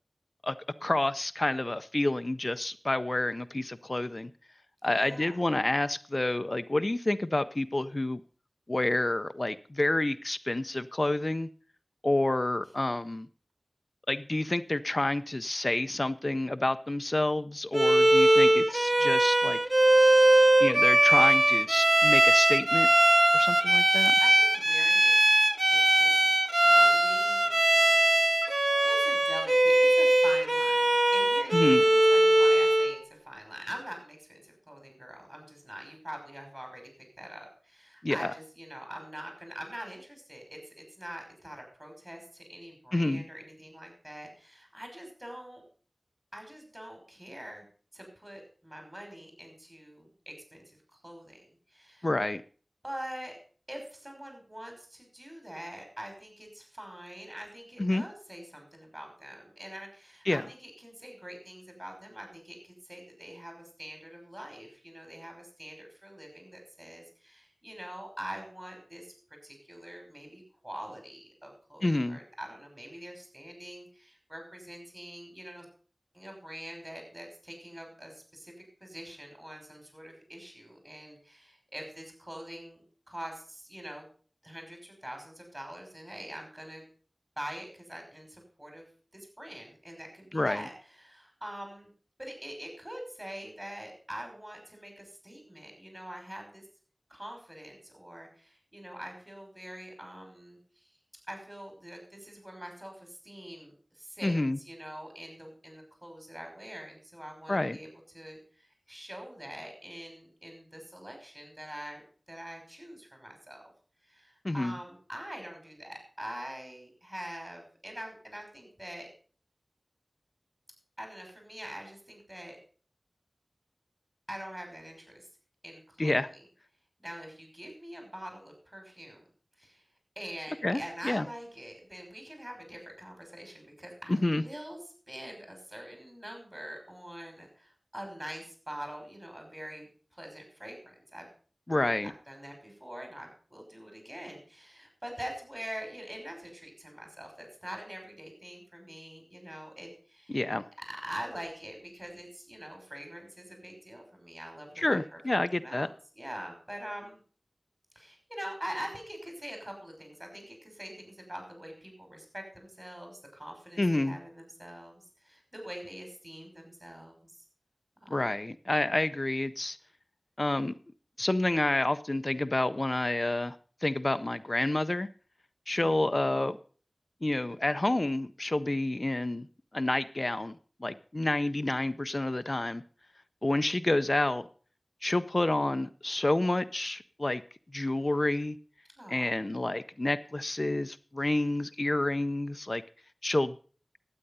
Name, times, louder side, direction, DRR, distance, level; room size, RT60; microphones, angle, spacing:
voice 1, 0.8-4.3 4.8-8.2 8.7-11.5 12.0-13.3 14.1-19.6 20.6-22.9 23.3-24.1 31.5-31.8 38.0-38.3 42.9-43.3 52.0-52.4 57.8-58.0 60.3-60.4 71.8-72.2 90.3-90.7 104.2-104.6 107.5-107.8 114.4-114.8 126.0-126.3 130.6-131.3 134.1-134.4 141.7-142.1 150.3-150.6 154.8-155.9 163.8-164.2 168.1-169.8 170.4-170.8 171.2-173.6 173.8-175.1 175.7-176.6 177.2-179.5 179.7-180.5 180.8-182.8 183.4-184.5 185.0-187.4 187.7-188.6 189.1-192.8 193.2-193.6, left 2 dB, 60° left, 11 dB, 0.5 m, -29 dB
voice 2, 4.8-5.4 24.2-25.3 26.0-26.3 26.6-27.9 28.8-36.9 37.2-45.6 46.3-47.6 47.9-52.1 52.8-53.4 53.7-75.7 76.1-78.5 78.8-84.1 84.4-86.8 87.4-88.9 89.1-91.9 92.2-96.6 97.1-100.9 101.3-107.9 108.1-113.6 114.0-119.1 121.0-122.6 124.3-125.3 125.6-126.4 127.0-129.2 129.6-129.8 130.2-134.8 135.1-141.3 141.8-150.4 150.9-157.2 157.9-167.4 168.0-168.3 175.8-176.1 189.0-189.3, equal, 25° right, 3 dB, 5.8 m, -44 dB
Bowed string instrument, 17.7-33.0, right 1 dB, 50° right, 0.7 m, -21 dB
12.0 x 8.9 x 5.4 m, 0.41 s
wide cardioid pair, 40°, 0 cm